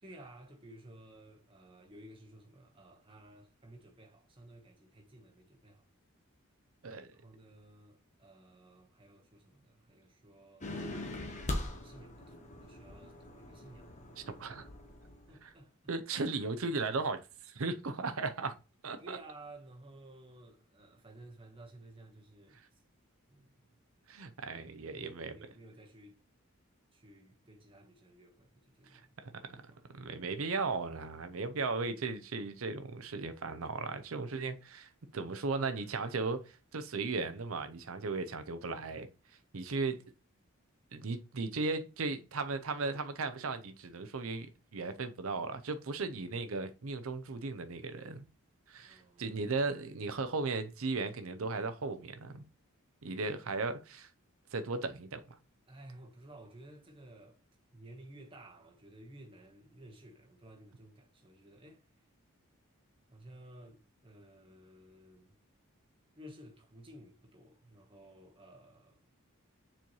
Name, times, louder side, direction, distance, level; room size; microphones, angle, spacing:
voice 1, 0.0-5.8 7.1-10.7 11.2-14.4 15.3-15.7 19.0-22.8 23.3-23.7 24.4-26.2 26.9-29.1 29.5-30.0 48.8-49.4 55.7-57.4 57.7-61.8 63.1-65.3 66.2-69.0, right 1 dB, 25° right, 1.1 m, -55 dB
sound 1, 10.6-15.4, left 1 dB, 35° left, 1.0 m, -42 dB
voice 2, 14.3-14.7 15.4-15.5 15.9-18.6 18.8-19.2 24.1-25.5 28.9-29.0 29.5-29.6 29.9-39.1 39.5-40.0 40.9-48.2 48.7-52.5 53.0-54.1 54.5-55.4, right 3 dB, 75° right, 0.7 m, -36 dB
7.0 x 4.4 x 3.1 m
head